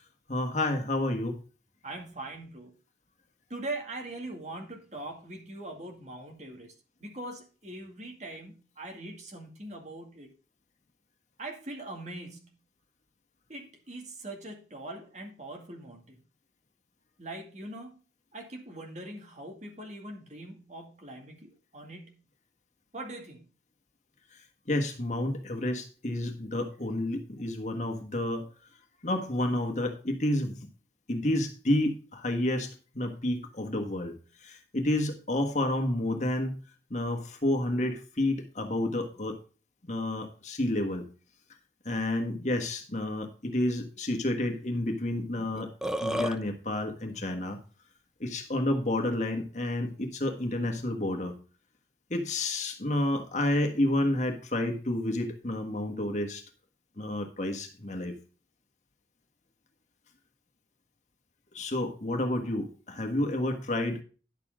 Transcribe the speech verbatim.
Uh, hi, how are you? I'm fine, bro. Today, I really want to talk with you about Mount Everest because every time I read something about it, I feel amazed. It is such a tall and powerful mountain. Like, you know, I keep wondering how people even dream of climbing on it. What do you think? Yes, Mount Everest is the only is one of the not one of the it is it is the highest uh, peak of the world. It is off around more than uh, four hundred feet above the earth uh, sea level. And yes, uh, it is situated in between uh, India, Nepal, and China. It's on the borderline and it's an international border. It's no, I even had tried to visit no, Mount Everest no, twice in my life. So, what about you? Have you ever tried?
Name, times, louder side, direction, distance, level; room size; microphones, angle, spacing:
voice 1, 0.3-1.4 24.3-28.7 29.0-30.7 31.1-36.6 36.9-39.4 39.8-41.1 41.8-45.7 46.0-47.6 48.2-51.4 52.1-56.4 56.9-58.1 61.5-64.0, left 1 dB, 40° left, 1.5 m, -30 dB
voice 2, 1.8-2.7 3.5-6.8 7.0-10.3 11.4-12.6 13.5-16.2 17.2-18.0 18.3-22.2 22.9-23.5, right 2 dB, 40° right, 2.2 m, -42 dB
Burping eructation, 45.2-45.3 45.6-46.4, equal, 5° right, 0.5 m, -30 dB
11.0 x 7.0 x 3.7 m
head